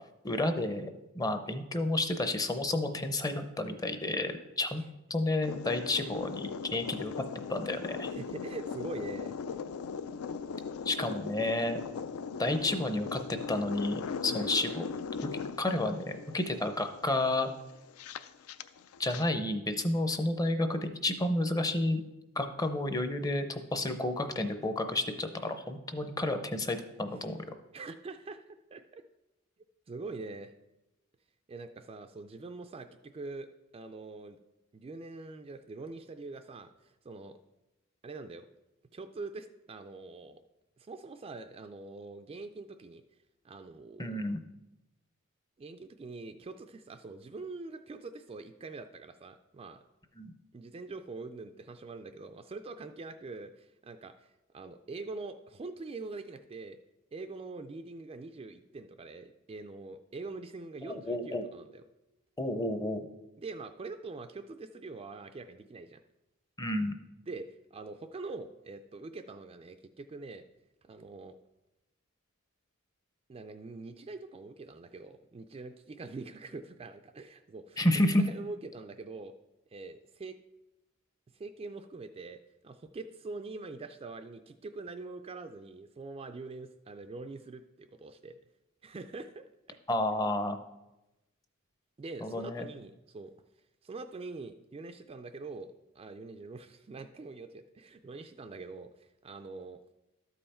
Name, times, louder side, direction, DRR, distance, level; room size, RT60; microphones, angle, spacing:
voice 1, 0.2-4.8 5.1-7.1 7.5-8.1 10.8-11.8 12.4-13.2 13.5-14.9 15.2-15.3 15.6-17.5 19.0-22.0 22.4-27.4 44.0-44.4 50.2-50.3 60.8-61.4 62.4-63.0 66.6-66.9 77.8-78.2 89.9-90.6 92.2-92.7, left 1 dB, 15° left, 8 dB, 0.6 m, -31 dB
sound 1, 5.4-19.2, left 5 dB, 70° left, 0.4 m, -39 dB
voice 2, 8.1-9.4 14.3-14.5 27.2-27.3 27.7-28.4 28.7-29.0 29.9-30.5 31.5-32.9 33.1-34.4 34.7-37.4 38.0-38.4 38.9-40.4 40.8-43.0 43.4-44.1 45.6-49.8 50.5-56.8 57.1-61.7 63.4-66.0 67.3-70.4 70.8-71.4 73.3-77.8 78.1-79.3 79.7-80.4 81.3-88.4 88.8-89.4 92.0-93.3 93.8-99.9, right 3 dB, 25° right, 7 dB, 0.3 m, -44 dB
12.5 x 5.5 x 4.2 m, 0.98 s
head